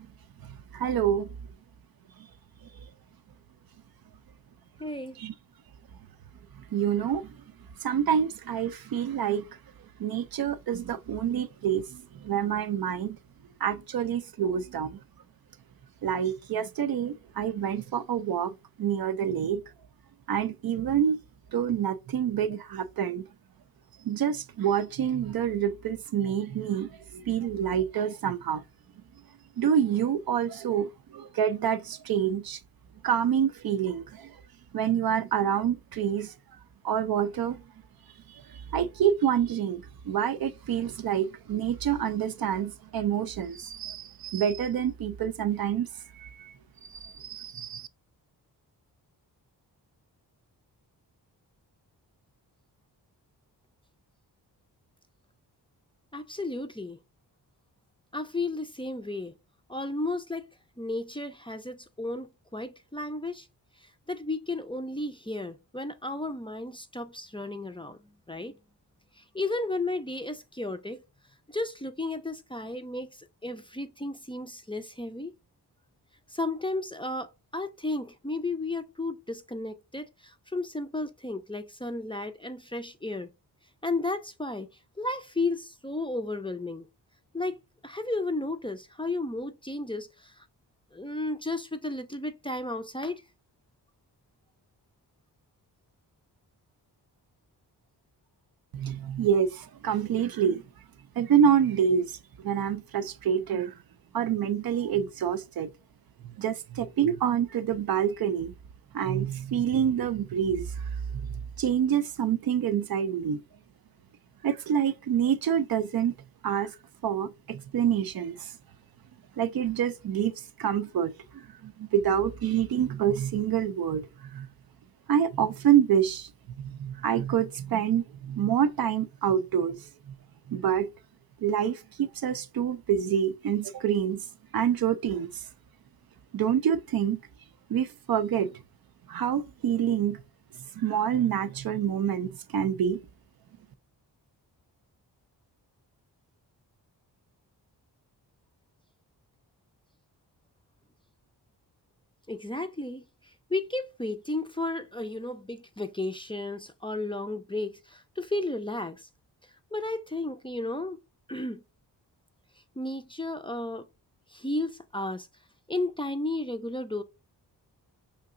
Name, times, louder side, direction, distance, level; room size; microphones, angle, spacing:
voice 1, 0.5-1.3 5.2-5.3 6.7-7.3 7.8-9.5 10.0-13.2 13.6-15.0 16.0-19.6 20.3-21.2 21.5-23.3 24.0-28.6 29.6-32.6 33.0-34.4 34.7-36.3 36.8-37.6 38.3-45.9 46.1-46.5 46.8-47.9 98.7-100.6 101.2-102.2 102.4-103.8 104.1-105.7 106.2-108.5 108.9-113.4 114.4-116.1 116.4-116.8 117.0-118.5 119.4-120.3 120.6-124.5 125.1-126.3 126.6-130.1 130.5-130.9 131.4-134.2 134.5-135.5 136.3-137.2 137.7-138.5 139.1-140.2 140.7-143.0, right 9 dB, 55° right, 0.5 m, -27 dB
voice 2, 4.8-5.1 56.1-57.0 58.1-59.3 59.7-60.4 60.8-62.3 62.5-63.5 64.1-68.0 68.3-68.5 69.3-71.0 71.5-73.1 73.4-75.3 76.3-83.3 83.8-84.7 85.0-86.8 87.3-87.6 87.8-90.3 90.9-93.2 152.3-153.0 153.5-159.0 159.7-161.0 161.3-161.6 162.8-163.8 164.3-165.3 165.7-167.0, left 2 dB, 10° left, 0.5 m, -33 dB
5.7 x 2.8 x 2.5 m
cardioid pair, 70°, 42 cm